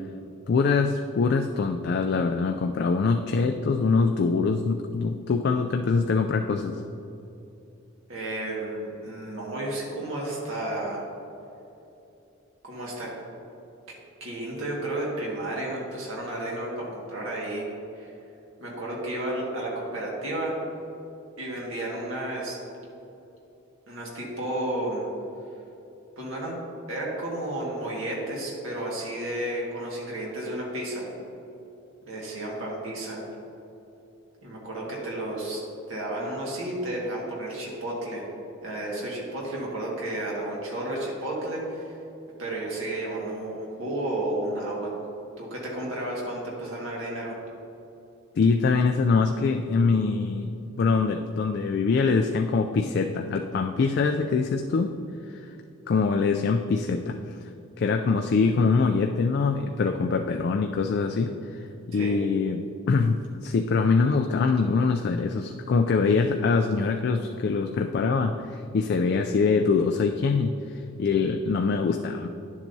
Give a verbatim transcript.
Puras, puras tontadas, la verdad. Me compraba unos chetos, unos duros. ¿Tú, tú cuándo te empezaste a comprar cosas? Eh, no, yo sí como hasta, como hasta quinto, yo creo, de primaria me empezaron a dar dinero para comprar ahí. Me acuerdo que iba al- a la cooperativa y vendían unas, unas tipo, pues no eran, eran como molletes, pero así de, con los ingredientes de una pizza. Le decían pan pizza. Y me acuerdo que te los, te daban unos sí y te dejaban poner chipotle. Eh, eso de chipotle, me acuerdo que agarraba un chorro de chipotle, pero yo seguía llevando un jugo o un agua. ¿Tú qué te comprabas cuando te empezaron a dar dinero? Sí, también esas, nomás que en mi, bueno, donde, donde vivía le decían como piseta, al pan pizza ese que dices tú, como le decían piseta, que era como así, como un mollete, ¿no? Y- Pero con peperón y cosas así. Sí. Y sí, pero a mí no me gustaban ninguno de los aderezos, como que veía a la señora que los, que los preparaba y se veía así de dudosa higiene y no me gustaban.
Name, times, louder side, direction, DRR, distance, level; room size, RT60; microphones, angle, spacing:
voice 1, 0.5-6.8 48.4-50.5 50.8-54.9 55.3-55.4 55.9-57.2 57.8-72.3, left 4 dB, 50° left, 4 dB, 0.3 m, -24 dB
voice 2, 8.1-11.1 12.6-13.1 14.2-17.7 17.9-18.1 18.6-20.6 21.4-22.6 23.9-25.0 26.2-26.6 26.9-31.1 32.1-33.2 34.4-35.6 35.9-38.2 38.6-41.9 42.4-44.9 45.4-47.4 61.9-62.2, right 1 dB, 75° right, -4 dB, 1.8 m, -32 dB
10.5 x 7.3 x 2.7 m, 2.9 s
head